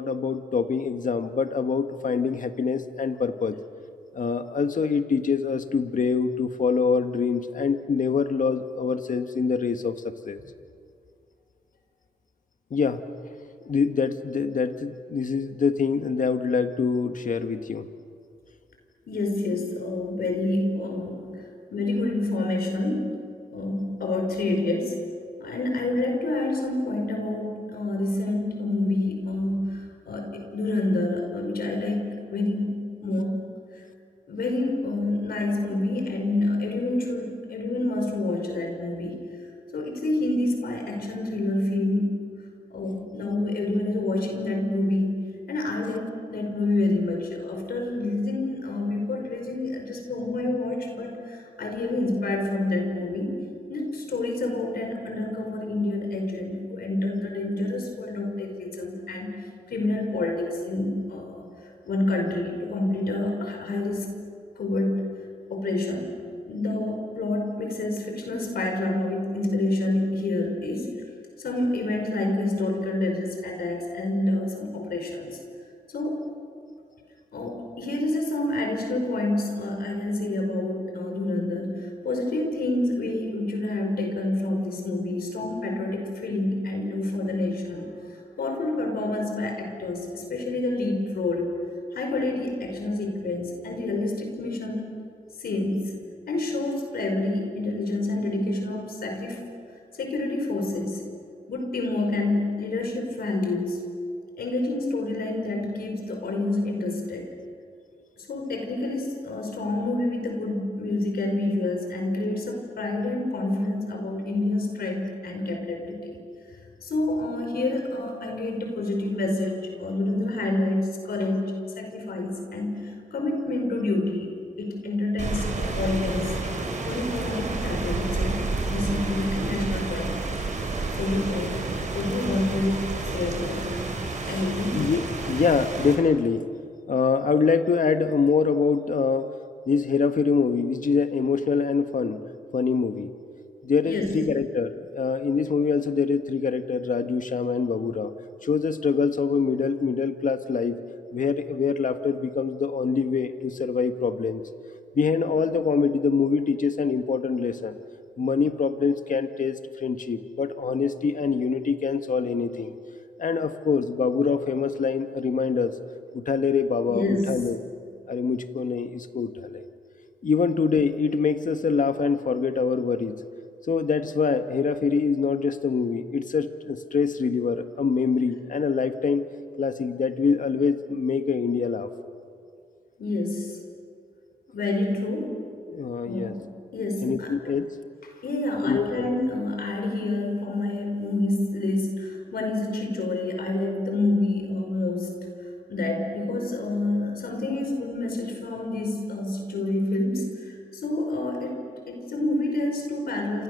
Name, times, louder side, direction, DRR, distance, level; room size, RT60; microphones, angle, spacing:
voice 1, 0.0-3.6 4.1-10.0 10.3-10.4 12.7-13.0 13.6-17.9 134.7-136.5 136.9-139.3 139.7-142.2 142.5-143.1 143.6-148.1 148.4-150.8 151.1-154.4 154.9-157.8 158.2-162.7 163.2-165.7 166.1-167.6 168.1-169.6 170.2-173.2 173.7-179.3 179.6-181.9 185.3-185.4 185.7-186.3 187.0-187.7 188.6-189.1, left 5 dB, 55° left, 9 dB, 1.6 m, -25 dB
voice 2, 19.1-21.4 21.7-23.2 23.5-25.0 25.4-33.4 34.3-39.2 39.7-42.2 42.7-45.2 45.5-53.4 53.7-61.4 61.8-64.1 64.6-65.1 65.5-66.2 66.5-70.9 71.4-75.4 75.9-76.3 77.3-88.0 88.4-91.5 91.9-94.8 95.4-96.0 96.3-99.4 100.0-101.0 101.5-103.8 104.4-107.3 108.2-116.2 116.8-124.3 124.6-126.5 126.8-130.3 131.0-131.7 131.9-133.7 134.3-134.8 143.8-144.2 166.9-167.4 183.0-183.5 184.5-185.4 186.0-186.5 186.7-187.3 188.2-195.2 195.7-201.6 201.9-203.4, left 2 dB, 75° left, 3 dB, 5.2 m, -28 dB
Rain, 125.2-135.9, right 3 dB, 50° right, 4.7 m, -30 dB
29.0 x 27.5 x 6.8 m, 2.2 s
cardioid pair, 80°, 16 cm